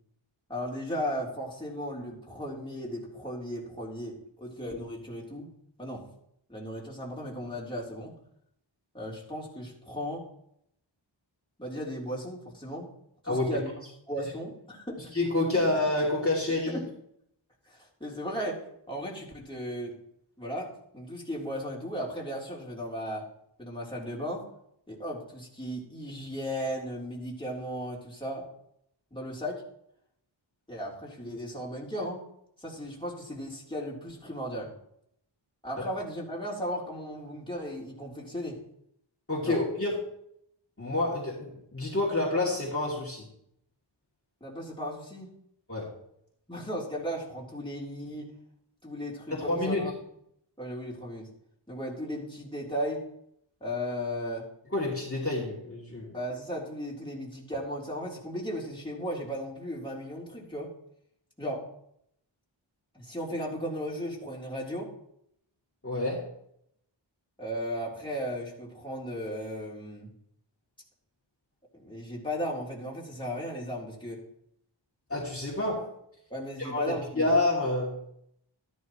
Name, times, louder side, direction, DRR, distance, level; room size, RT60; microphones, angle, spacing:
voice 1, 0.5-5.5 5.8-6.0 6.5-8.2 8.9-10.2 11.6-12.9 13.2-13.7 14.1-15.0 15.5-15.6 16.7-16.9 17.7-20.0 20.4-23.3 23.6-24.4 24.9-28.5 29.1-29.6 30.7-32.2 32.6-34.7 35.6-38.6 39.4-39.6 44.4-45.3 46.5-48.3 48.8-49.9 50.6-51.3 51.7-53.1 53.6-54.5 56.1-60.7 61.4-61.6 62.9-64.9 67.4-70.1 71.7-74.2 76.3-77.3, equal, 10° left, -4 dB, 3.6 m, -36 dB
voice 2, 13.3-13.6 15.1-16.8 35.8-35.9 39.3-40.1 40.8-43.2 45.7-46.0 49.3-49.9 54.7-56.2 65.8-66.3 75.1-75.9 76.6-76.8 77.2-78.0, left 2 dB, 30° left, -5 dB, 2.9 m, -28 dB
13.5 x 12.0 x 3.2 m, 0.72 s
wide cardioid pair, 70°, 47 cm